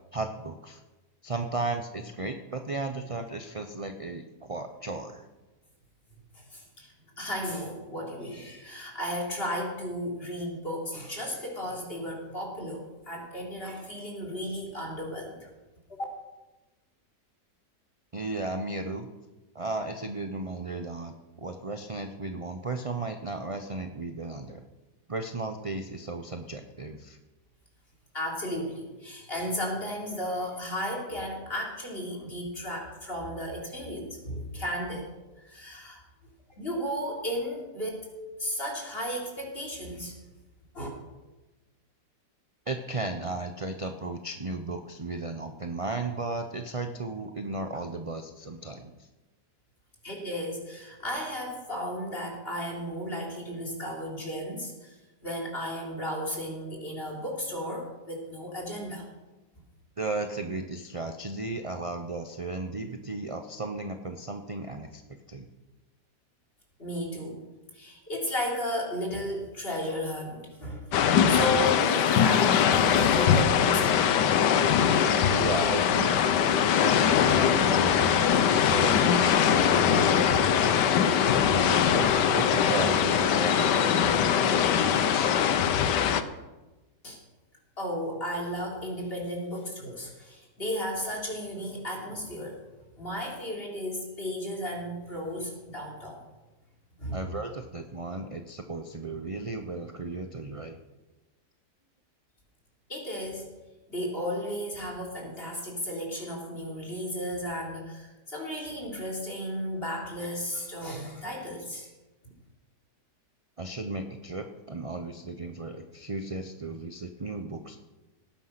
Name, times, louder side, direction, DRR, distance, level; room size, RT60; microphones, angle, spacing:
voice 1, 0.1-0.8 1.2-5.3 18.1-19.1 19.5-21.2 21.4-24.6 25.1-27.2 42.7-49.1 60.0-65.5 75.3-76.2 76.8-80.6 81.4-85.5 97.1-100.8 113.6-117.8, right 3 dB, 35° right, 6 dB, 0.5 m, -35 dB
voice 2, 6.3-15.5 15.9-16.0 28.1-35.1 35.4-36.0 36.6-38.1 38.4-40.1 40.7-40.9 50.0-59.0 66.8-67.4 67.7-74.2 87.0-87.2 87.8-92.6 93.0-96.2 97.0-97.2 102.9-103.5 103.9-111.9, equal, 35° left, -1 dB, 3.7 m, -34 dB
sound 1, 70.9-86.2, left 8 dB, 80° left, 1.5 m, -22 dB
sound 2, 72.7-82.0, right 1 dB, 5° left, 2.7 m, -41 dB
18.0 x 10.5 x 5.8 m, 1.1 s
omnidirectional pair, 1.8 m